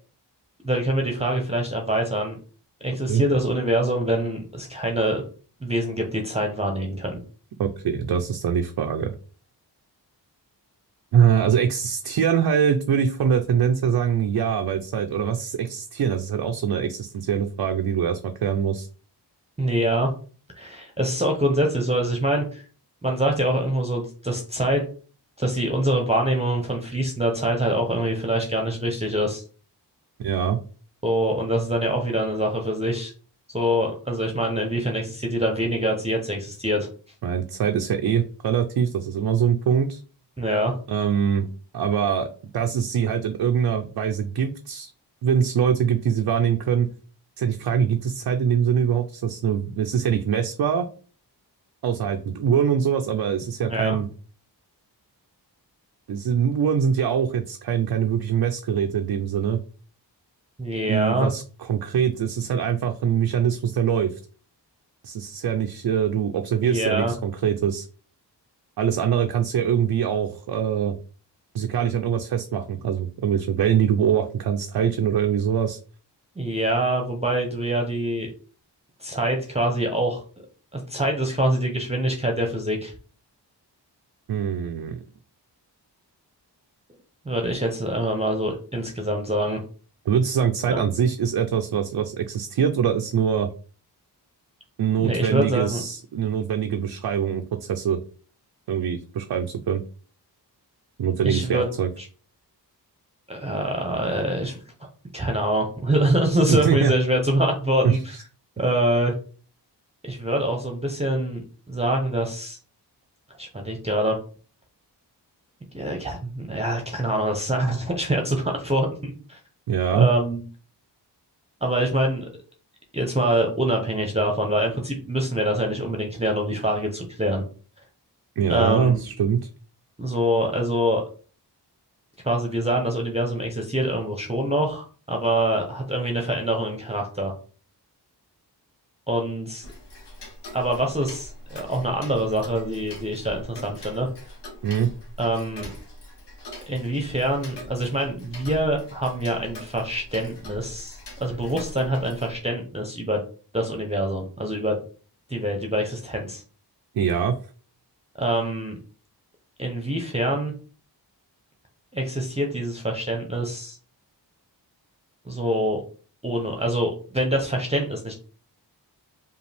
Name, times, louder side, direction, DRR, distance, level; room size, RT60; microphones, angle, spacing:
voice 1, 0.6-2.4 2.8-5.2 5.6-7.2 19.6-20.1 20.6-22.7 23.0-24.8 25.4-29.4 31.0-33.1 33.5-36.9 40.4-40.7 53.6-54.0 60.6-61.3 66.6-67.1 76.4-78.3 79.0-80.2 80.7-82.9 87.2-89.6 90.7-90.8 95.0-95.8 101.2-101.7 102.0-102.1 103.3-104.6 105.1-108.2 108.6-109.1 110.0-112.6 113.4-114.2 115.7-119.4 119.9-120.4 121.6-122.2 122.9-127.4 128.5-129.0 130.0-131.0 132.2-137.3 139.1-139.6 140.5-144.1 145.2-145.7 146.7-153.2 153.5-154.8 155.3-156.4 158.2-158.8 159.6-160.5 161.9-163.8 165.3-165.8 166.2-168.1, right 1 dB, 15° right, 2 dB, 0.7 m, -25 dB
voice 2, 7.6-9.1 11.1-18.9 30.2-30.6 37.2-40.0 40.9-41.5 41.7-42.3 42.5-44.9 45.2-46.9 47.4-50.9 51.8-54.1 56.1-59.6 60.9-64.2 65.0-67.9 68.8-70.9 71.5-75.8 84.3-85.0 90.1-93.5 94.8-98.0 98.7-99.8 101.0-101.9 106.5-106.9 107.8-108.0 119.7-120.1 128.4-129.5 144.6-144.9 156.9-157.4, right 8 dB, 65° right, 4 dB, 0.5 m, -23 dB
Tick-tock, 139.6-152.4, left 1 dB, 75° left, 1.2 m, -42 dB
5.2 x 2.4 x 3.3 m, 0.39 s
wide cardioid pair, 95°, 42 cm